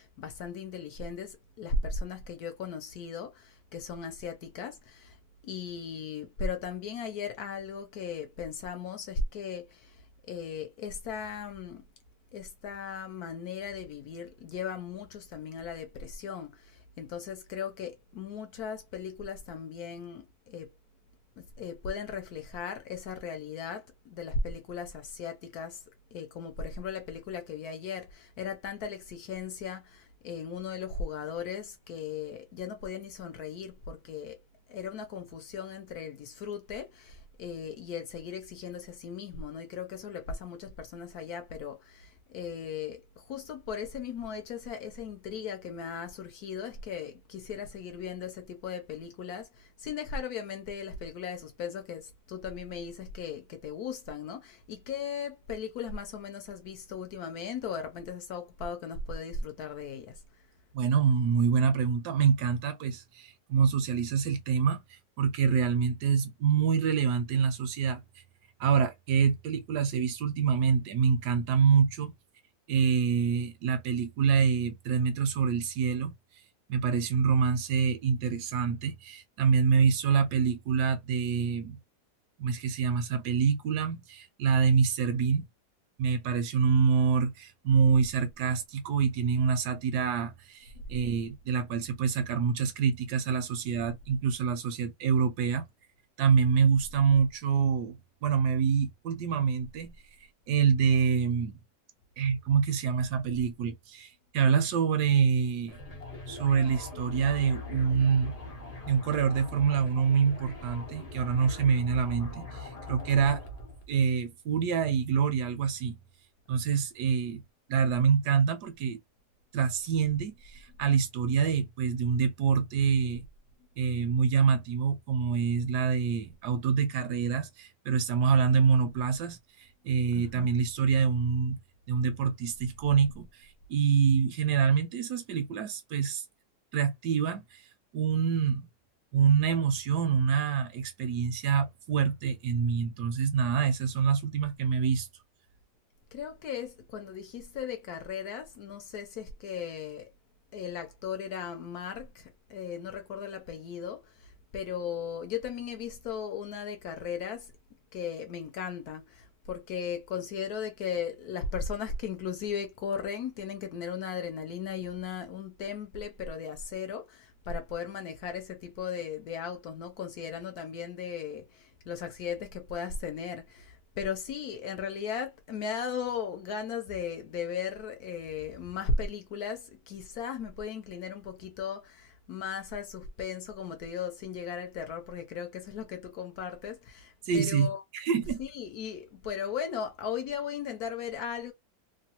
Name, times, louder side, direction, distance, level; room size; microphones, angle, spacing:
voice 1, 0.0-5.2 5.4-11.8 12.3-20.7 21.4-25.8 26.1-34.4 34.7-60.2 90.8-90.9 130.1-130.5 146.1-150.1 150.5-157.5 157.9-187.8 188.4-191.5, left 6 dB, 70° left, 1.0 m, -37 dB
voice 2, 60.7-68.0 68.6-72.1 72.7-76.1 76.7-81.8 82.4-85.5 86.0-95.7 96.2-99.9 100.5-101.5 102.2-105.8 106.3-108.3 108.9-113.4 113.9-116.0 116.5-117.4 117.7-119.0 119.5-123.3 123.8-131.6 131.9-136.2 136.7-137.6 137.9-138.7 139.1-145.1 187.2-188.4, right 6 dB, 75° right, 1.0 m, -26 dB
sound 1, 105.7-113.9, left 3 dB, 40° left, 0.5 m, -41 dB
3.0 x 2.3 x 2.8 m
omnidirectional pair, 1.9 m